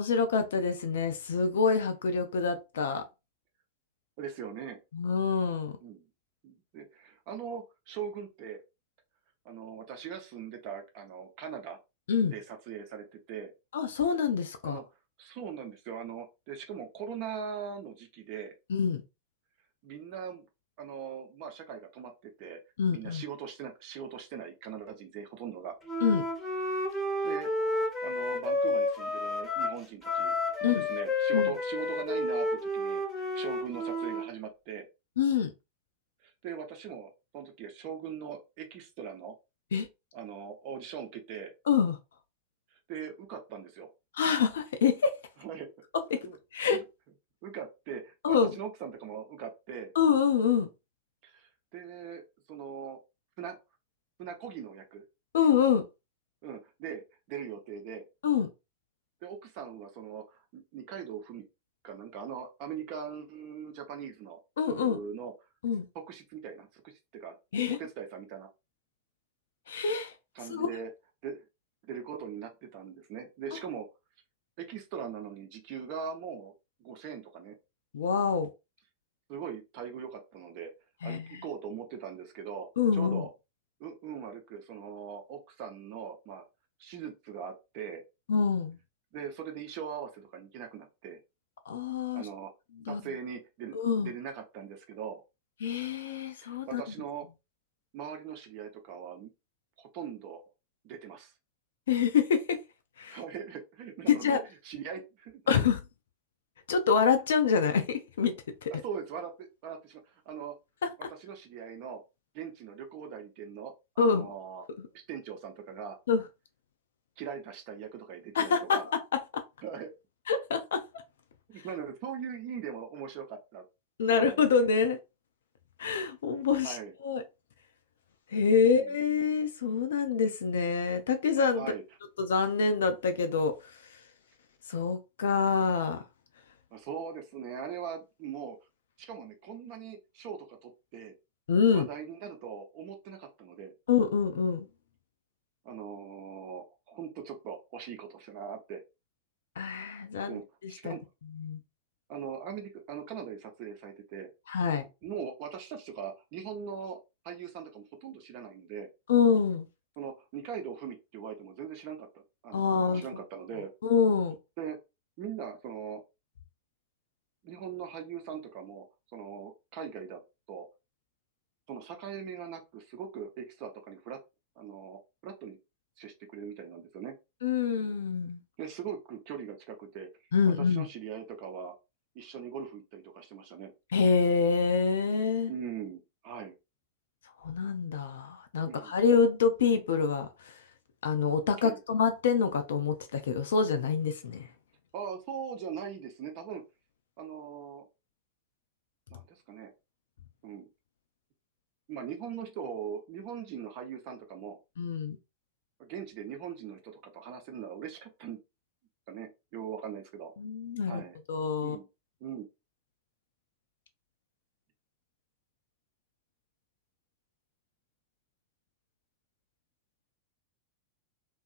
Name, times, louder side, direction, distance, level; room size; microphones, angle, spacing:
voice 1, 0.0-3.0 4.9-5.8 12.1-12.3 13.7-14.8 18.7-19.0 22.8-23.2 26.0-26.2 30.6-30.9 31.3-31.5 35.2-35.5 39.7-39.9 41.7-42.0 44.2-45.2 46.1-46.2 46.5-46.8 48.2-48.5 50.0-50.7 55.3-55.8 58.2-58.5 64.6-65.0 65.6-65.8 67.5-67.8 69.7-70.1 70.5-70.7 77.9-78.5 81.0-81.4 82.8-83.2 88.3-88.8 91.7-92.3 92.9-93.0 93.7-94.1 95.6-96.8 101.9-102.6 103.0-103.2 104.1-104.4 105.5-105.8 106.7-108.3 108.6-108.7 111.0-111.1 114.0-114.3 114.8-114.9 116.1-116.2 118.3-119.0 120.3-120.8 124.0-125.0 125.8-126.8 127.0-127.2 128.3-131.7 132.2-133.5 134.7-136.0 141.5-141.9 143.9-144.7 149.6-151.0 151.3-151.6 154.5-154.8 159.1-159.7 162.5-163.0 163.8-164.4 177.4-178.4 180.3-180.9 183.9-185.5 187.4-190.5 191.0-194.5 204.8-205.2 210.4-211.0 211.3-211.8, left 6 dB, 65° left, 0.3 m, -26 dB
voice 2, 4.2-4.8 5.8-6.1 6.4-8.6 9.4-11.8 12.3-13.5 14.6-14.8 15.2-18.5 19.8-20.4 20.8-22.6 22.9-25.7 27.2-27.5 28.0-30.3 30.6-34.9 36.2-39.3 40.1-41.5 42.9-43.9 45.4-45.7 46.2-46.4 46.7-46.8 47.4-49.9 51.2-52.2 52.5-53.0 53.4-53.6 54.2-55.0 56.4-57.0 57.3-58.0 59.2-61.4 61.8-64.4 64.7-65.3 66.1-67.4 67.7-68.5 70.4-70.9 71.2-71.4 71.8-73.9 74.6-76.5 76.8-77.5 79.3-80.7 81.0-83.3 83.8-86.4 86.8-88.0 89.1-91.2 92.1-92.5 92.9-95.2 96.4-97.3 97.9-99.3 99.8-100.4 100.8-101.3 103.1-105.7 108.7-110.5 111.2-112.0 112.3-114.6 114.9-116.0 117.2-118.8 119.6-119.9 121.5-123.6 124.1-124.7 126.6-126.9 128.6-129.0 131.5-131.8 136.7-138.6 139.0-141.1 141.7-143.7 145.6-148.8 150.3-151.0 152.1-154.3 154.7-154.8 155.0-157.0 157.2-158.9 160.0-163.7 164.6-164.8 165.2-166.0 167.4-168.8 169.1-170.2 170.5-170.7 171.7-174.2 174.6-175.6 176.0-177.1 178.6-180.1 180.7-181.7 182.1-183.7 185.5-186.5 188.7-188.9 191.6-191.8 194.9-196.6 197.2-197.9 199.1-199.7 200.4-200.7 201.9-204.6 205.8-208.4 209.1-210.3 210.9-211.2 211.6-211.9 212.2-212.5, right 7 dB, 45° right, 0.6 m, -41 dB
Wind instrument woodwind instrument, 25.9-34.3, left 2 dB, 15° left, 0.8 m, -31 dB
2.7 x 2.3 x 2.3 m
figure-of-eight pair, 90°, 0 cm